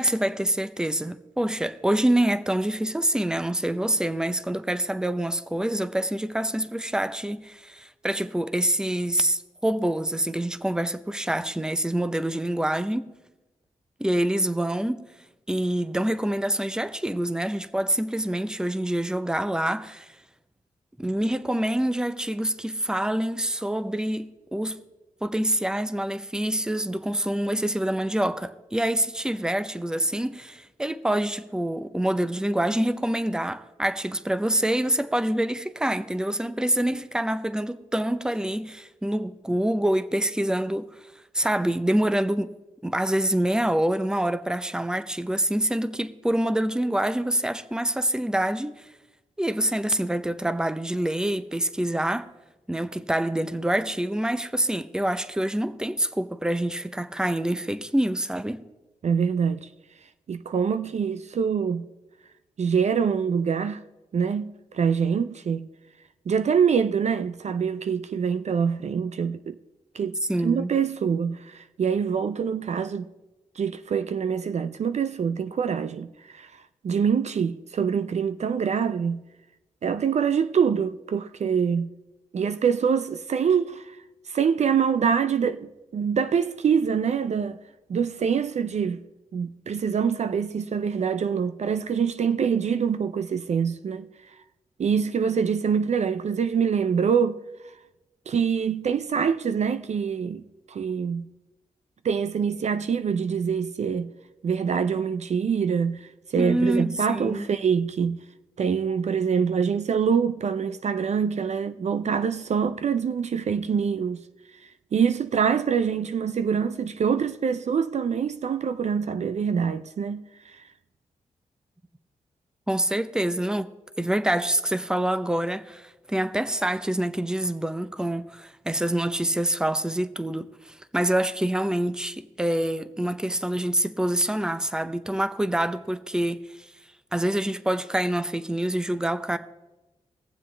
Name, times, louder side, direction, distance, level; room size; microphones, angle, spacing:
voice 1, 0.0-13.1 14.0-15.0 15.5-20.1 21.0-24.8 25.2-40.9 41.3-42.5 42.8-48.9 49.4-52.3 52.7-58.6 70.3-70.7 106.4-107.5 122.7-123.7 124.0-136.4 137.1-139.4, right 1 dB, 5° right, 0.6 m, -26 dB
voice 2, 59.0-59.7 60.3-61.9 62.6-63.8 64.1-65.7 66.3-69.6 69.9-70.2 70.4-73.0 73.6-79.2 79.8-81.9 82.3-84.0 84.3-87.6 87.9-89.0 89.3-94.3 94.8-97.4 98.3-100.4 100.7-101.3 102.0-104.1 104.4-108.2 108.6-114.2 114.6-120.6, right 6 dB, 55° right, 0.4 m, -25 dB
21.0 x 7.4 x 3.3 m
cardioid pair, 65°, 14 cm